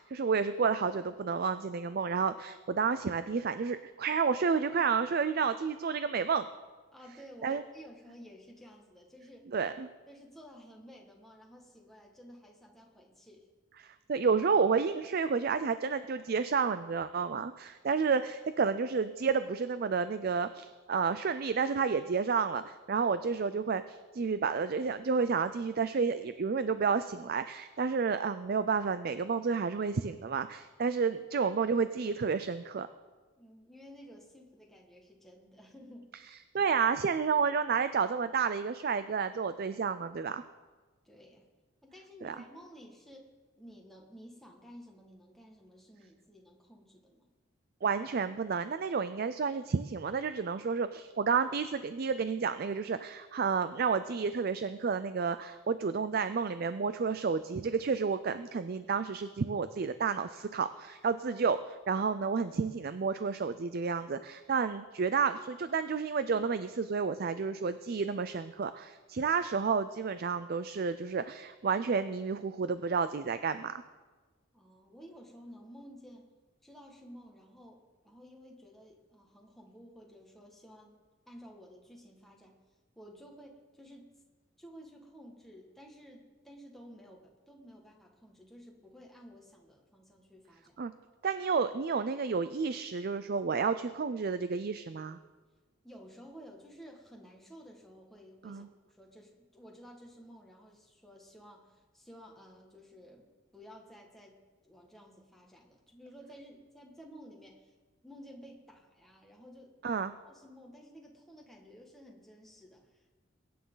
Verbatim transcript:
就是我也是过了好久都不能忘记那个梦，然后我当时醒来第一反应就是快让我睡回去，快让我睡回去，让我继续做这个美梦。啊，对，我但是我有时候也是这样子的，就是对就是做到很美的梦，然后醒过来真的还想再回去。对，有时候我会硬睡回去，而且还真的就接上了，你知道吗？但是它可能就是接的不是那么的那个呃顺利，但是它也接上了，然后我这时候就会继续把它就想就会想要继续再睡一下，也永远都不要醒来。但是啊、嗯没有办法，每个梦最后还是会醒的嘛。但是这种梦就会记忆特别深刻。嗯，因为那种幸福的感觉是真的。对啊，现实生活中哪里找这么大的一个帅哥来做我对象呢？对吧？对呀，但是对啊。你在梦里是你能你想干什么，你能干什么，是你自己能控制的吗？完全不能，那那种应该算是清醒梦，那就只能说是我刚刚第一次给第一个跟你讲那个，就是呃让我记忆特别深刻的那个，我主动在梦里面摸出了手机，这个确实我肯肯定当时是经过我自己的大脑思考要自救，然后呢我很清醒的摸出了手机这个样子，但绝大所以就但就是因为只有那么一次，所以我才就是说记忆那么深刻，其他时候基本上都是就是完全迷迷糊糊的不知道自己在干嘛。啊，我有时候能梦见，知道是梦，然后然后因为觉得呃很恐怖，或者说希望按照我的剧情发展，我就会就是就会去控制，但是但是都没有办都没有办法控制，就是不会按我想的方向去发展。嗯，但你有你有那个有意识，就是说我要去控制的这个意识吗？有时候会有，就是很难受的时候会会想嗯。说这是我知道这是梦，然后说希望希望呃就是不要再再往这样子发展的，就比如说在日在在梦里面梦见被打呀，然后就嗯。都是梦，但是那个痛的感觉又是很真实的。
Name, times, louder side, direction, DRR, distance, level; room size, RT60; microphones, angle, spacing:
voice 1, 0.0-6.5 7.4-7.6 9.5-9.9 13.8-32.9 36.5-40.4 42.2-42.3 47.8-73.8 90.8-90.9 91.2-95.2 98.4-98.7 109.8-110.1, right 5 dB, 50° right, 12 dB, 0.4 m, -30 dB
voice 2, 6.9-9.5 10.1-13.5 33.4-36.1 41.1-41.5 41.8-43.3 43.6-47.3 74.5-76.3 76.6-81.0 81.3-82.6 83.0-84.1 84.6-90.8 95.8-103.3 103.5-107.7 108.0-109.7 110.2-113.2, equal, ahead, -1 dB, 1.7 m, -53 dB
22.5 x 9.4 x 3.9 m, 1.3 s
head